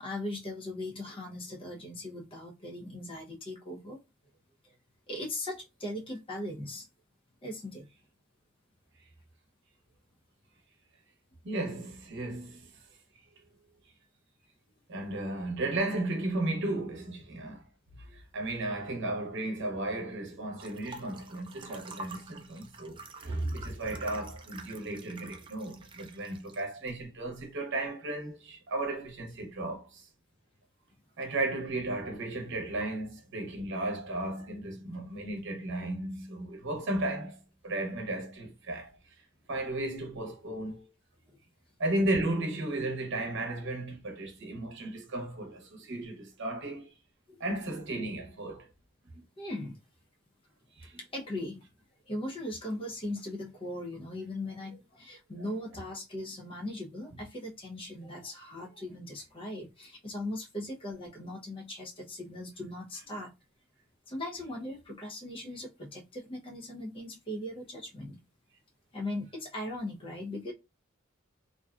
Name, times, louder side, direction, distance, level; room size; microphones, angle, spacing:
voice 1, 0.0-4.0 5.1-6.9 7.4-7.9 47.3-47.5 49.4-49.8 51.0-51.7 52.1-63.3 64.1-68.2 68.9-70.5, left 1 dB, 25° left, 0.5 m, -39 dB
voice 2, 11.4-12.8 14.9-17.6 18.0-30.1 31.2-39.2 39.5-40.9 41.8-46.9 47.4-48.7 50.8-51.0, right 2 dB, 65° right, 0.8 m, -34 dB
sound 1, 20.6-26.6, right 3 dB, 25° right, 0.3 m, -48 dB
2.6 x 2.2 x 2.3 m
head